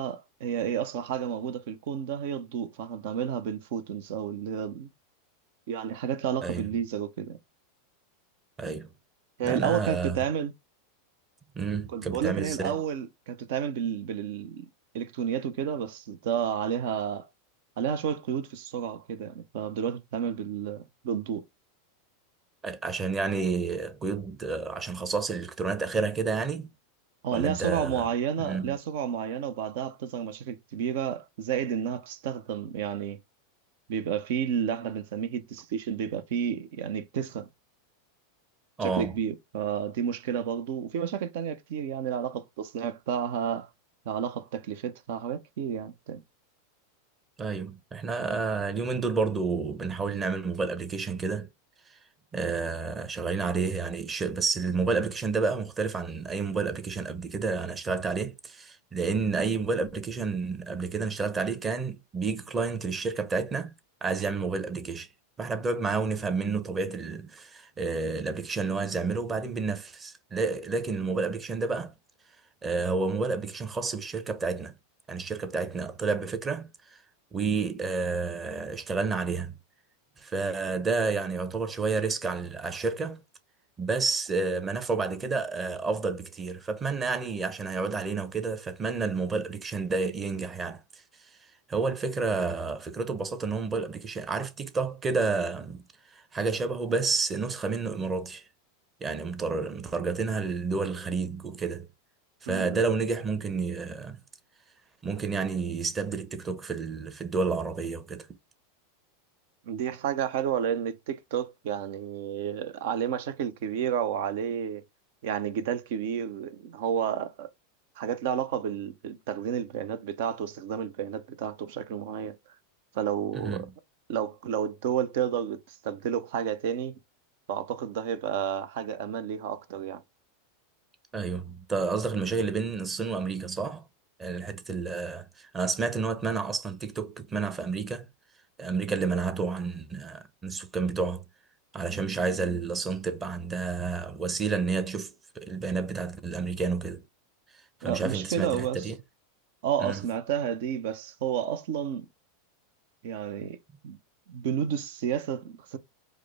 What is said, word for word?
هي ايه اسرع حاجه موجوده في الكون ده؟ هي الضوء، فاحنا بنعملها بالفوتونز او اللي هي ال- يعني حاجات لها علاقه ايوه، بالليزر وكده. ايوه. هي الاول كانت انا بتتعمل، امم كنت كانت بقول لك بتعمل ان هي ازاي؟ الاول كانت بتتعمل بال... بالالكترونيات وكده، بس ده عليها عليها شويه قيود في السرعه وكده يعني، فدلوقتي بتتعمل بال... بالضوء. عشان يعني قيود، عشان خصائص الالكترونات اخرها كده يعني؟ اه ولا ليها انت؟ سرعة معينة، ليها امم سرعة معينة وبعدها بتظهر مشاكل كبيرة، زائد إنها بتستخدم يعني، بيبقى فيه اللي احنا بنسميه هيت ديسبيشن، بيبقى فيه يعني بتسخن بشكل اه. كبير، فدي مشكلة برضو. وفي مشاكل تانية كتير يعني لها علاقة بالتصنيع بتاعها، لها علاقة بتكلفتها، حاجات كتير يعني تاني. ايوه، احنا آه، اليومين دول برضو بنحاول نعمل موبايل ابلكيشن كده، آه، شغالين عليه يعني. ش- بس الموبايل ابلكيشن ده بقى مختلف عن اي موبايل ابلكيشن قبل كده انا اشتغلت عليه. لان اي موبايل ابلكيشن قبل كده انا اشتغلت عليه كان بيجي كلاينت للشركه بتاعتنا عايز يعمل موبايل ابلكيشن، فاحنا بنقعد معاه ونفهم منه طبيعه الابلكيشن اللي هو عايز يعمله وبعدين بننفذ. لا- لكن الموبايل ابلكيشن ده بقى آه، هو موبايل ابلكيشن خاص بالشركه بتاعتنا. يعني الشركه بتاعتنا طلع بفكره واشتغلنا عليها. فده يعني يعتبر شويه ريسك على على الشركه، بس آه، منافعه بعد كده آه، افضل بكتير. فاتمنى يعني عشان هيعود علينا وكده، فاتمنى الموبايل ابلكيشن ده ينجح يعني. هو الفكره فكرته ببساطه ان هو موبايل ابلكيشن، عارف تيك توك كده؟ حاجه شبهه بس نسخه منه اماراتي، يعني متر- مترجتينها لدول الخليج وكده. فده مم. لو نجح ممكن ي... ممكن يعني يستبدل التيك توك في ال... في الدول العربيه وكده. دي حاجة حلوة لأن التيك توك يعني عليه مشاكل كبيرة، وعليه يعني جدال كبير إن هو حاجات لها علاقة بال- بتخزين البيانات بتاعته واستخدام البيانات بتاعته بشكل معين. فلو مم. لو لو الدول تقدر تستبدله بحاجة تاني، فأعتقد ده هيبقى حاجة أمان ليها أكتر يعني. ايوه، انت قصدك المشاكل اللي بين الصين وامريكا، صح؟ يعني حته ال انا سمعت ان هو اتمنع اصلا، تيك توك اتمنع في امريكا. امريكا اللي منعته عن من السكان بتوعها، علشان مش عايزه الصين تبقى عندها وسيله ان هي تشوف البيانات بتاعت الامريكان وكده. فمش لا عارف انت مش كده سمعت الحته وبس. دي؟ اه اه امم سمعتها دي، بس هو أصلا يعني بنود السياسة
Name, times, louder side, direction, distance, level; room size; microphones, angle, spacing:
voice 1, 0.0-4.9 5.7-7.4 9.4-10.5 11.9-14.6 14.9-17.3 17.8-21.4 27.2-33.2 33.9-37.5 38.8-43.7 44.1-46.2 102.5-102.8 109.7-114.8 115.2-117.5 118.0-122.4 122.9-123.7 124.1-127.0 127.5-130.0 147.8-148.9 149.6-152.1 153.0-153.6 153.8-154.0 154.3-155.8, right 8 dB, 65° right, 0.6 m, -31 dB
voice 2, 8.6-8.9 9.4-10.2 11.5-12.8 22.6-26.7 27.3-28.1 28.4-28.8 38.8-39.1 47.4-51.5 52.3-63.7 64.0-65.1 65.4-71.9 72.6-74.7 75.1-77.0 77.3-79.6 80.2-83.2 83.8-91.0 91.7-95.8 96.1-98.4 99.0-101.9 102.4-104.2 105.0-108.3 123.3-123.7 131.1-133.8 134.2-138.1 138.6-141.2 141.7-147.0 147.8-149.0 149.8-150.1, right 4 dB, 25° right, 0.8 m, -30 dB
4.8 x 2.1 x 3.3 m
hypercardioid pair, 95°, 0 cm